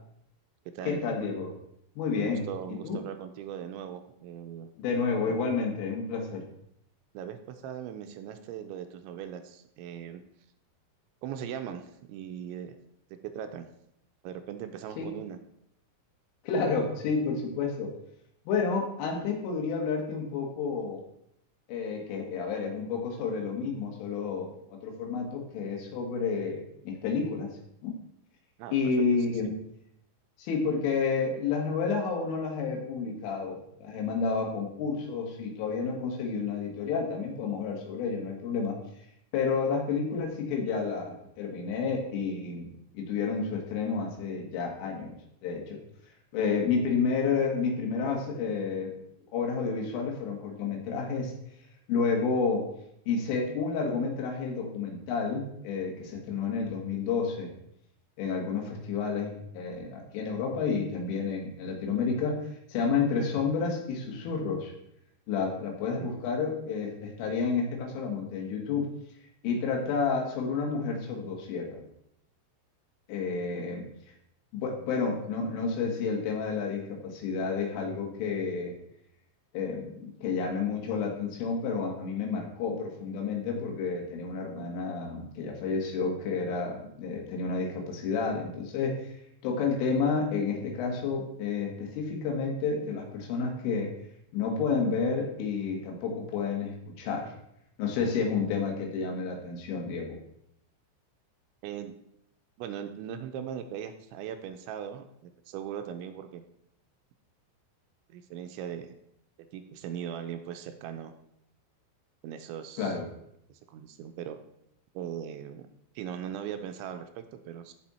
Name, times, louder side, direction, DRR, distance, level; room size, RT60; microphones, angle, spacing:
voice 1, 0.8-1.5 2.0-2.4 2.8-3.0 4.8-6.4 15.0-15.1 16.4-17.9 18.5-21.0 21.7-27.5 27.8-28.0 28.7-29.5 30.4-38.8 39.3-42.7 42.9-45.2 45.4-45.8 46.3-48.9 49.3-51.3 51.9-52.7 53.1-57.5 58.2-62.4 62.7-64.7 65.3-68.9 69.4-71.8 73.1-73.8 74.5-78.7 79.5-89.1 89.4-93.9 94.3-97.3 97.8-100.2 112.8-113.1, left 5 dB, 85° left, 1 dB, 4.5 m, -30 dB
voice 2, 2.1-4.7 5.3-5.4 7.1-10.2 11.2-12.8 13.3-13.7 14.2-15.4 28.6-28.8 29.4-29.5 66.0-66.1 73.6-73.8 101.6-101.9 102.6-106.4 108.1-108.9 109.5-111.1 112.2-113.0 113.5-114.4 114.9-115.7 116.0-117.7, right 9 dB, 80° right, 7 dB, 2.9 m, -39 dB
14.5 x 5.4 x 4.3 m, 0.76 s
omnidirectional pair, 5.5 m